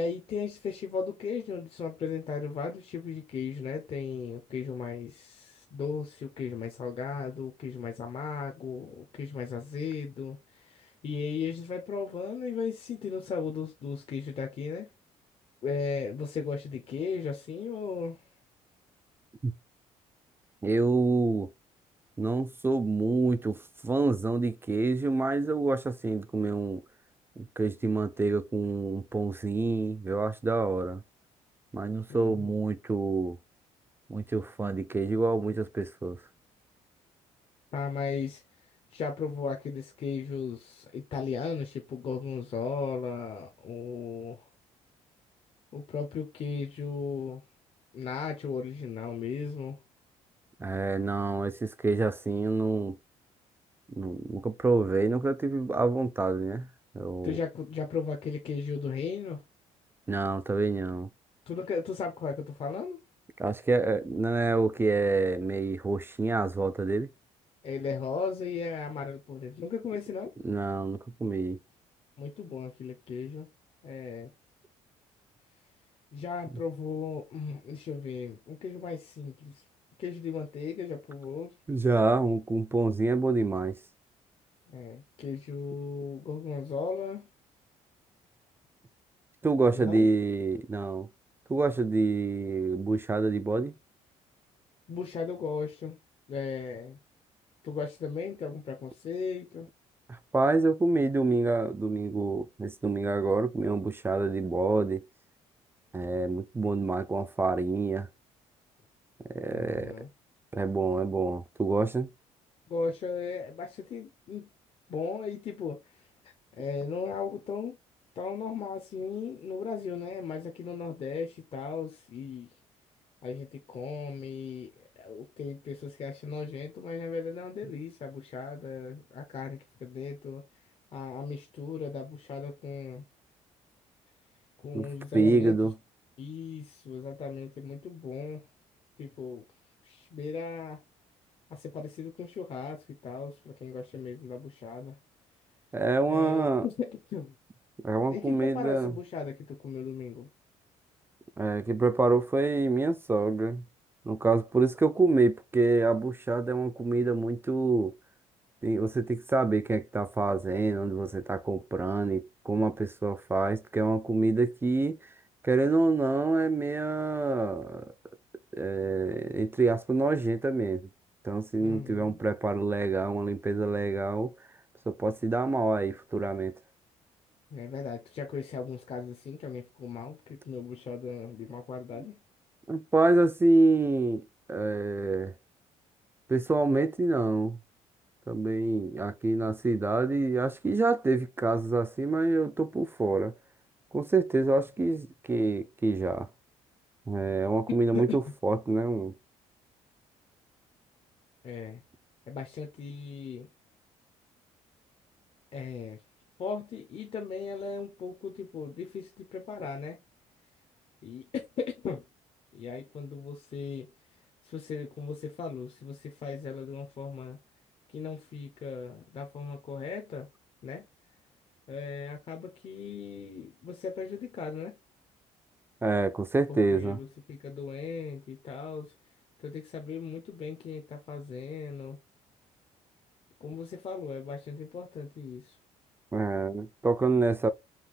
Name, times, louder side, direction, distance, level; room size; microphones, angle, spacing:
voice 1, 0.0-14.9 15.6-18.2 32.1-32.5 37.7-38.4 38.9-44.5 45.7-47.4 47.9-49.8 57.2-59.4 61.5-63.0 67.6-70.3 72.2-73.5 73.8-74.3 76.1-79.6 80.0-81.5 84.7-87.3 89.7-90.1 94.9-96.0 96.3-97.0 97.6-99.7 109.5-110.1 112.7-114.5 114.9-116.1 116.6-117.8 118.2-122.5 123.2-124.7 125.0-130.4 130.9-133.0 134.6-135.6 136.2-138.4 139.0-139.4 139.8-140.8 141.5-144.9 146.1-147.3 148.1-150.3 171.6-172.2 177.5-182.2 197.9-198.2 201.4-201.8 202.3-203.5 205.5-206.0 206.4-210.0 211.0-212.0 212.5-213.9 214.4-217.4 217.9-220.3 220.6-220.9 221.7-224.7 226.5-228.9 229.4-232.0 233.4-235.6, left 5 dB, 45° left, 0.8 m, -36 dB
voice 2, 20.6-21.5 22.2-26.8 27.4-31.0 31.7-33.4 34.1-36.2 50.6-53.0 53.9-56.7 56.9-57.4 60.1-61.1 63.4-67.1 70.4-71.6 81.7-83.8 89.4-91.1 91.5-93.7 100.1-105.0 105.9-108.1 109.3-109.9 110.5-112.1 134.7-134.9 135.1-135.7 145.7-146.7 147.8-148.9 151.4-153.6 154.0-157.9 158.6-165.0 165.4-167.9 168.5-170.8 171.2-174.3 174.9-176.5 181.9-182.1 182.7-185.3 186.3-187.6 188.3-193.3 193.9-196.3 197.1-199.1 225.8-227.0 236.1-237.5, right 3 dB, 15° right, 0.4 m, -27 dB
5.7 x 2.4 x 3.2 m
cardioid pair, 105°, 13 cm